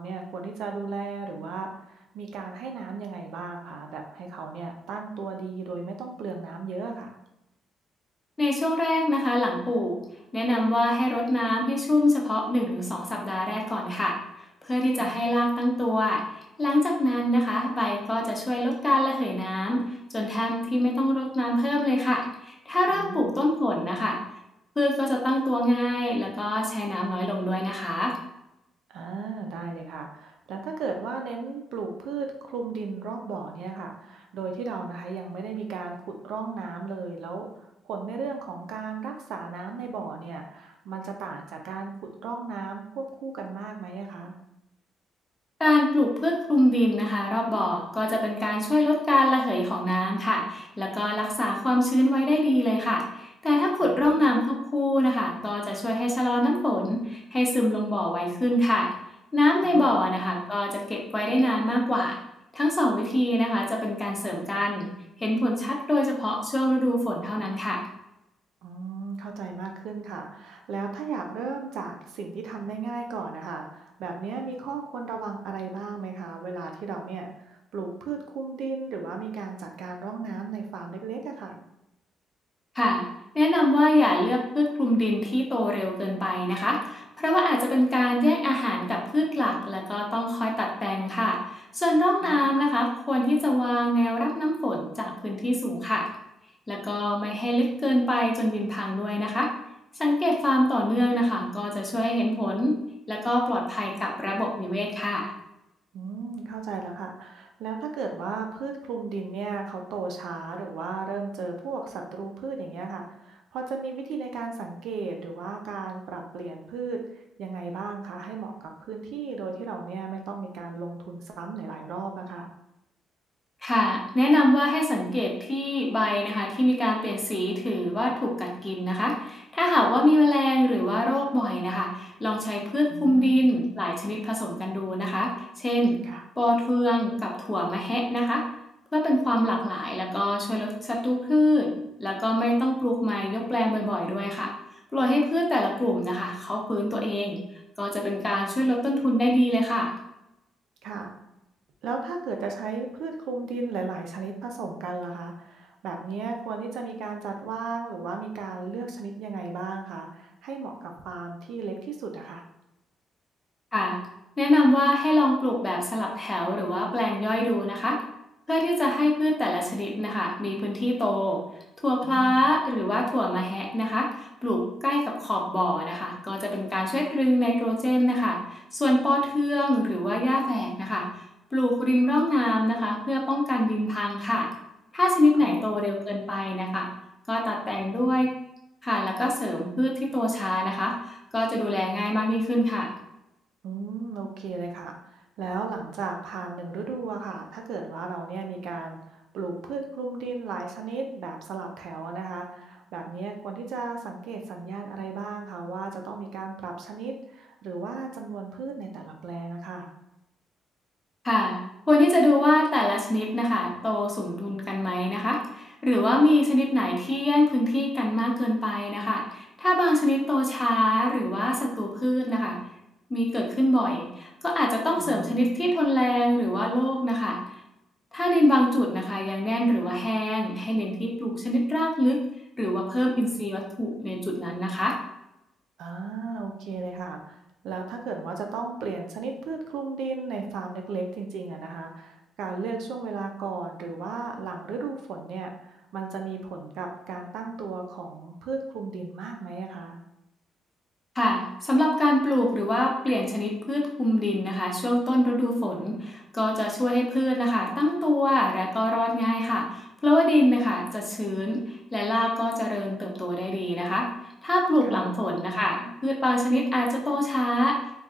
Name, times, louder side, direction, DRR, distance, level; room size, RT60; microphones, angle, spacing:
voice 1, 0.0-7.2 14.9-15.2 22.9-23.4 28.9-41.9 42.2-44.3 53.8-54.3 59.6-59.9 68.6-81.6 92.2-92.5 105.9-122.5 132.9-133.4 136.0-136.2 150.8-151.1 151.8-162.4 172.0-172.4 185.4-185.8 193.6-209.9 225.0-225.6 235.8-237.4 237.6-250.0 264.8-265.2, right 4 dB, 80° right, 3 dB, 0.4 m, -35 dB
voice 2, 8.4-10.0 10.3-14.2 14.6-16.2 16.6-24.2 24.8-28.2 45.6-58.9 59.3-62.2 62.5-64.9 65.2-67.8 82.7-83.1 83.3-96.1 96.7-99.5 100.0-102.8 103.1-105.3 123.6-136.0 136.4-138.5 138.9-141.7 142.0-144.5 144.9-147.4 147.8-149.9 163.7-164.0 164.4-168.0 168.5-171.4 171.8-181.1 181.5-184.5 184.9-186.9 187.3-188.3 188.8-192.9 211.2-211.6 211.9-222.6 223.1-227.4 228.1-232.2 232.6-235.0 251.2-264.1 264.4-267.8, left 1 dB, 20° left, -1 dB, 0.8 m, -24 dB
3.9 x 2.3 x 2.4 m, 0.86 s
cardioid pair, 90°, 0 cm